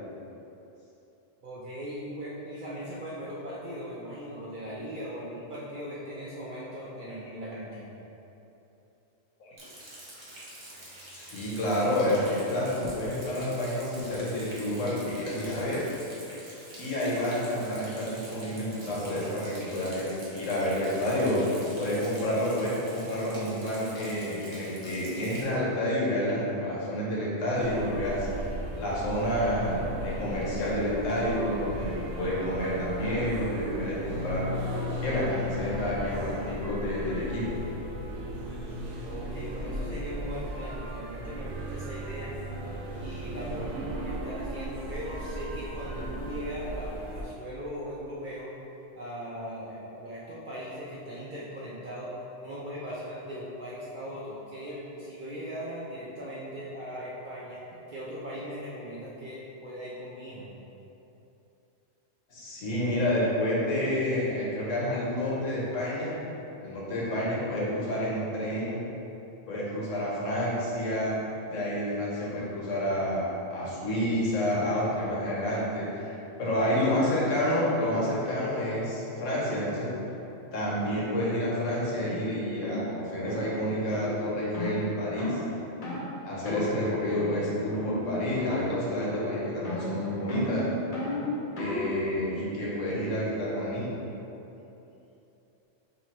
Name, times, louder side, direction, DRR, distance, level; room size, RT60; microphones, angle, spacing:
voice 1, 1.4-7.9 39.0-42.4 43.0-48.6 49.0-52.1 52.4-60.5, equal, 60° right, -7 dB, 0.5 m, -39 dB
Rain, 9.6-25.4, right 1 dB, 25° right, 0.8 m, -47 dB
voice 2, 11.0-15.8 16.7-21.5 21.8-28.3 28.8-34.6 35.0-37.6 62.3-66.2 66.6-68.8 69.5-80.0 80.5-85.4 86.2-90.7 91.6-94.0, left 1 dB, 80° left, -6 dB, 1.2 m, -29 dB
sound 1, 27.6-47.2, equal, 80° right, 0.9 m, -36 dB
sound 2, 82.0-82.2 82.6-82.9 83.3-83.5 83.9-84.1 84.5-84.8 85.2-85.4 85.8-86.1 86.5-86.7 87.1-87.5 87.7-88.1 88.4-88.8 89.0-89.4 89.7-92.0, left 2 dB, 50° left, 0.8 m, -33 dB
4.2 x 2.9 x 3.0 m, 3.0 s
omnidirectional pair, 1.3 m